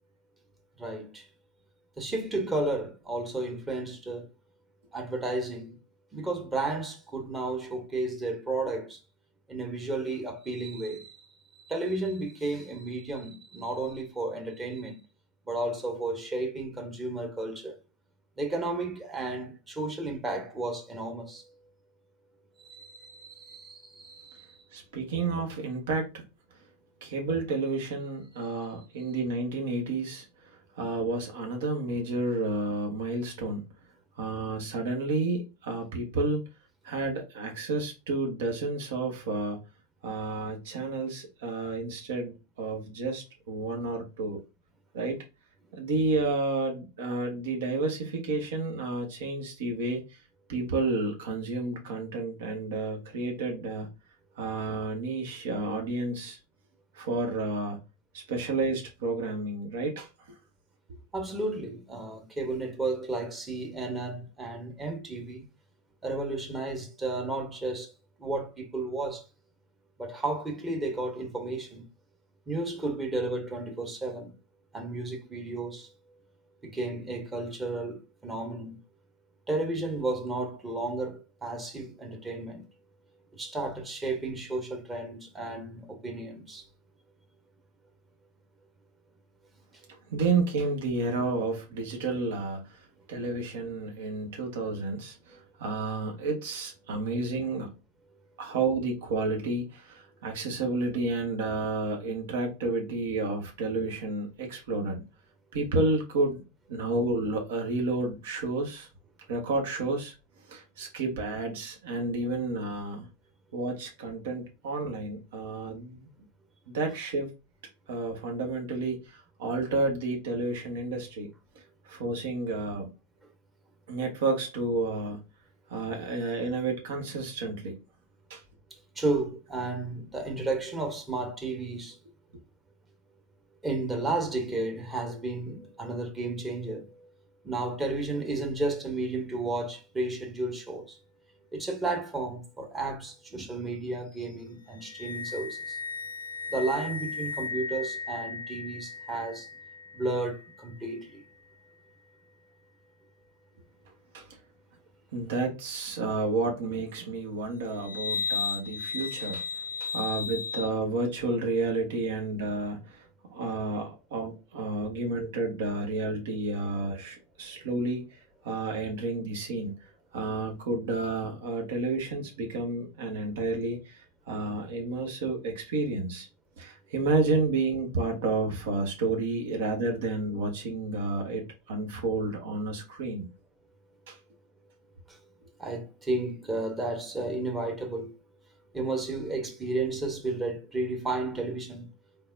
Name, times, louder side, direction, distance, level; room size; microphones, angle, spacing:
voice 1, 0.8-1.2 2.0-4.3 4.9-5.8 6.1-9.0 9.5-11.3 11.5-15.0 15.5-17.7 18.4-21.4 22.6-24.5 61.1-65.4 66.0-67.9 68.2-69.2 70.0-71.8 72.5-74.3 74.7-75.9 76.6-78.8 79.5-82.6 83.4-86.6 129.0-132.0 133.6-137.1 137.4-141.0 141.5-145.8 146.5-149.5 149.9-151.2 185.1-185.2 185.6-188.1 188.7-191.9, right 2 dB, 15° right, 1.2 m, -33 dB
voice 2, 24.7-26.2 27.0-33.7 34.2-36.4 36.8-39.6 40.0-44.4 44.9-45.2 45.7-50.2 50.5-53.9 54.4-56.4 56.9-57.8 58.1-60.1 90.1-92.8 93.1-97.7 98.4-105.0 105.5-106.4 106.7-108.9 109.3-110.1 110.5-113.1 113.5-116.1 116.7-117.3 117.9-121.3 121.8-122.9 123.9-125.2 125.7-127.8 128.3-128.4 154.1-154.3 155.1-159.4 159.8-163.0 163.3-168.1 168.4-169.7 170.1-176.3 176.6-183.3 184.1-184.2, right 3 dB, 55° right, 1.4 m, -31 dB
sound 1, 144.8-151.0 157.8-160.7, left 5 dB, 65° left, 0.5 m, -35 dB
3.9 x 3.5 x 2.6 m
figure-of-eight pair, 90°, 0 cm